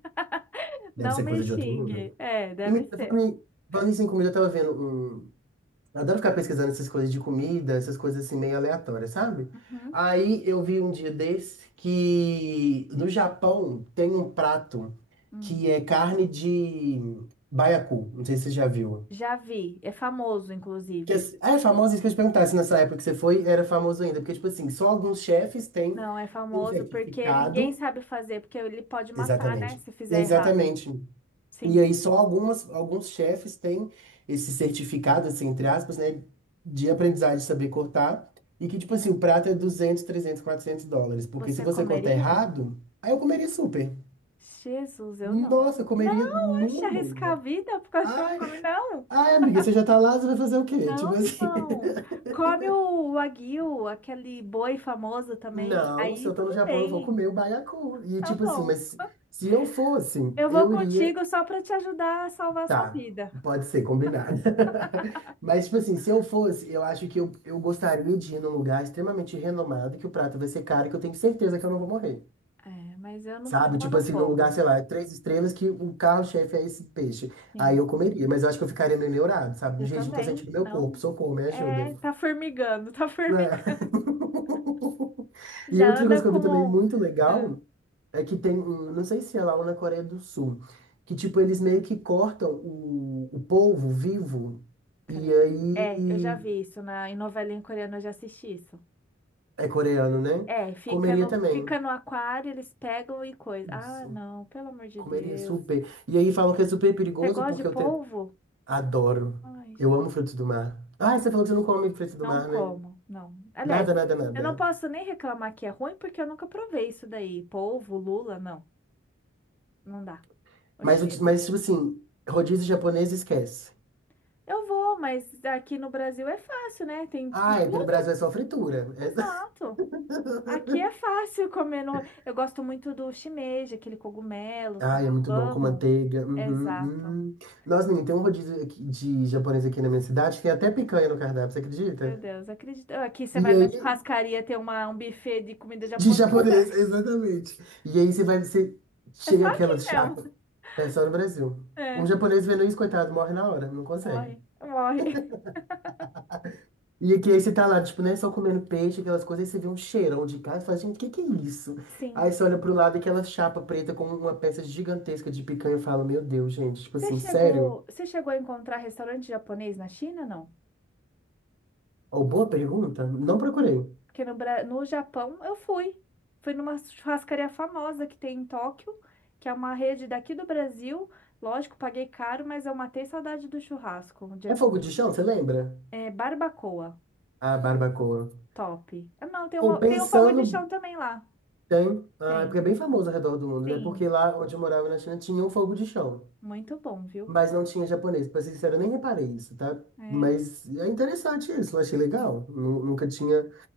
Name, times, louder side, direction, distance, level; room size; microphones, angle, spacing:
voice 1, 0.2-3.1 9.7-9.9 15.3-15.6 19.1-21.2 25.9-30.5 31.6-31.8 38.9-39.1 41.4-42.4 44.4-45.6 46.0-49.1 49.4-49.6 50.8-51.9 52.3-57.2 58.2-59.1 60.4-63.3 72.6-74.5 77.5-77.8 79.8-81.0 81.5-83.4 83.7-83.8 85.5-86.8 87.3-87.5 95.1-95.3 95.8-98.6 100.5-105.6 107.2-108.3 109.4-110.0 112.2-113.9 114.4-118.6 119.9-120.2 120.8-121.0 124.5-128.1 129.0-129.8 130.5-135.8 136.4-137.2 142.0-146.6 149.3-149.6 149.8-150.2 150.6-150.9 151.8-152.1 154.0-155.2 155.7-156.1 162.0-162.3 167.0-170.5 174.2-176.0 176.4-179.0 179.4-184.5 185.9-186.9 188.6-191.3 192.3-192.6 193.7-194.0 196.4-197.4 200.0-200.3 202.2-202.4, left 1 dB, 10° left, 0.3 m, -32 dB
voice 2, 1.0-2.0 2.7-3.4 3.7-5.3 5.9-9.5 9.9-11.5 11.8-14.9 15.4-17.3 17.5-19.0 21.1-26.0 26.5-26.9 27.2-27.7 29.2-29.7 30.1-31.0 31.6-33.9 34.3-36.2 36.6-38.3 38.6-42.7 43.0-44.0 45.2-47.1 48.0-48.4 49.1-52.4 55.5-58.8 59.4-61.1 62.7-62.9 63.4-65.1 65.4-72.2 73.5-81.9 83.3-87.6 88.1-90.6 91.1-94.6 95.1-96.4 99.6-100.5 100.9-101.7 103.7-103.8 104.0-104.1 105.0-107.9 108.7-109.4 109.8-112.7 113.6-114.5 120.8-122.0 122.3-123.6 127.3-129.3 129.9-130.8 134.8-142.2 143.3-143.9 146.0-148.8 149.2-150.1 150.8-151.6 151.9-154.3 155.0-155.1 156.3-156.6 157.0-167.7 172.1-173.9 184.5-185.7 187.4-188.3 189.6-190.5 191.7-196.2 197.3-199.8 200.1-203.6, right 2 dB, 65° right, 0.6 m, -25 dB
2.7 x 2.0 x 2.4 m
head